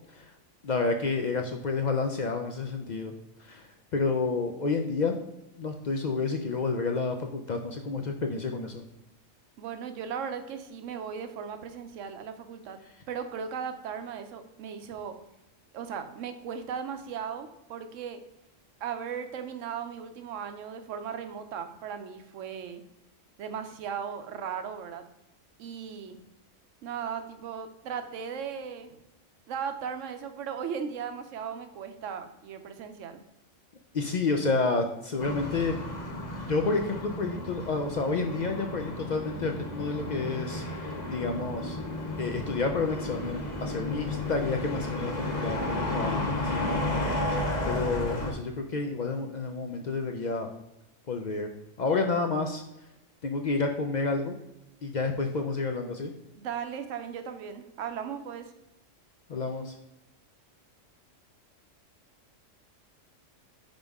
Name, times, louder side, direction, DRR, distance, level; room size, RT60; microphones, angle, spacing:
voice 1, 0.6-3.1 3.4-5.2 5.6-8.8 33.9-35.8 36.4-40.8 41.1-41.8 42.2-46.8 47.7-50.5 51.1-51.5 51.8-52.6 53.2-54.3 54.8-56.1 59.3-59.7, left 4 dB, 60° left, 4 dB, 0.4 m, -30 dB
voice 2, 9.6-12.8 13.1-15.1 15.7-18.2 18.8-22.8 23.4-25.0 25.6-26.2 26.8-29.0 29.5-33.2 56.3-58.5, right 7 dB, 75° right, 8 dB, 1.0 m, -37 dB
sound 1, 35.2-48.3, left 1 dB, 35° left, 1.0 m, -33 dB
5.2 x 5.2 x 3.5 m, 0.90 s
omnidirectional pair, 1.4 m